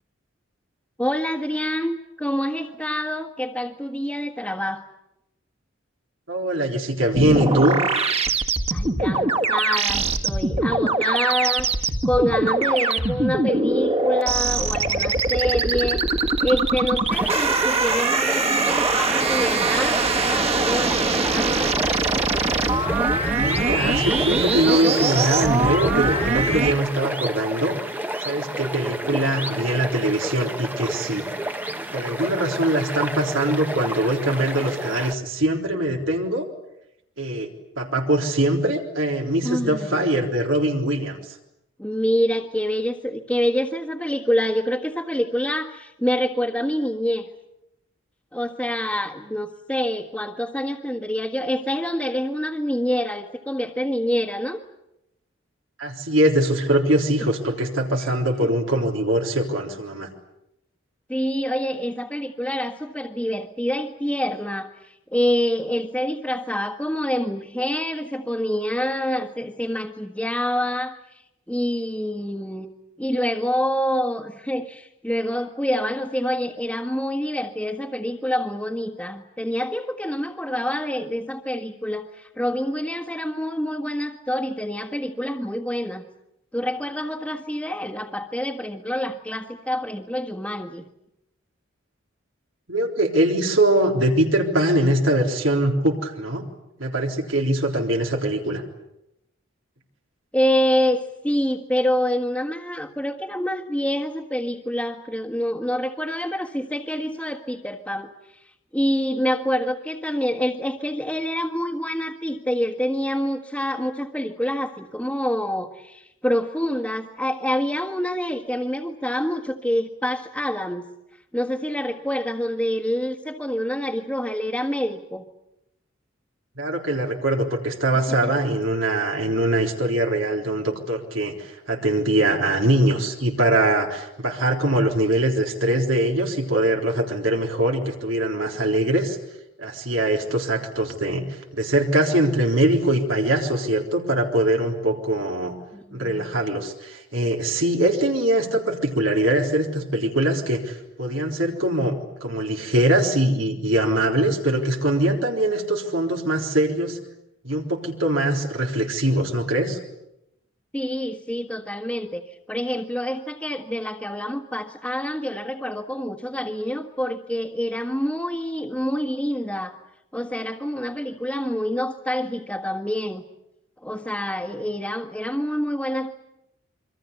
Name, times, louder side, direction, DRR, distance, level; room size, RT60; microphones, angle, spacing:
voice 1, 1.0-4.8 8.7-11.7 12.0-16.0 16.4-21.7 39.4-40.2 41.8-47.3 48.3-54.6 61.1-71.2 71.5-72.7 73.0-86.0 86.5-90.8 100.3-108.4 108.7-120.9 121.3-125.2 128.1-128.3 145.7-146.4 160.7-169.7 170.1-173.2 173.8-176.2, equal, 5° left, -5 dB, 1.6 m, -26 dB
voice 2, 6.3-7.8 23.3-27.8 28.2-31.2 31.9-36.4 37.2-37.5 37.8-41.2 55.8-60.1 92.7-96.4 96.8-98.6 126.6-139.2 139.6-145.5 145.9-151.9 152.2-157.0 157.4-159.8, right 1 dB, 85° right, 1 dB, 3.8 m, -22 dB
sound 1, 7.1-26.7, right 3 dB, 30° right, 1.9 m, -22 dB
sound 2, 17.1-35.1, right 1 dB, 10° right, 1.1 m, -30 dB
27.0 x 24.0 x 8.4 m, 0.85 s
head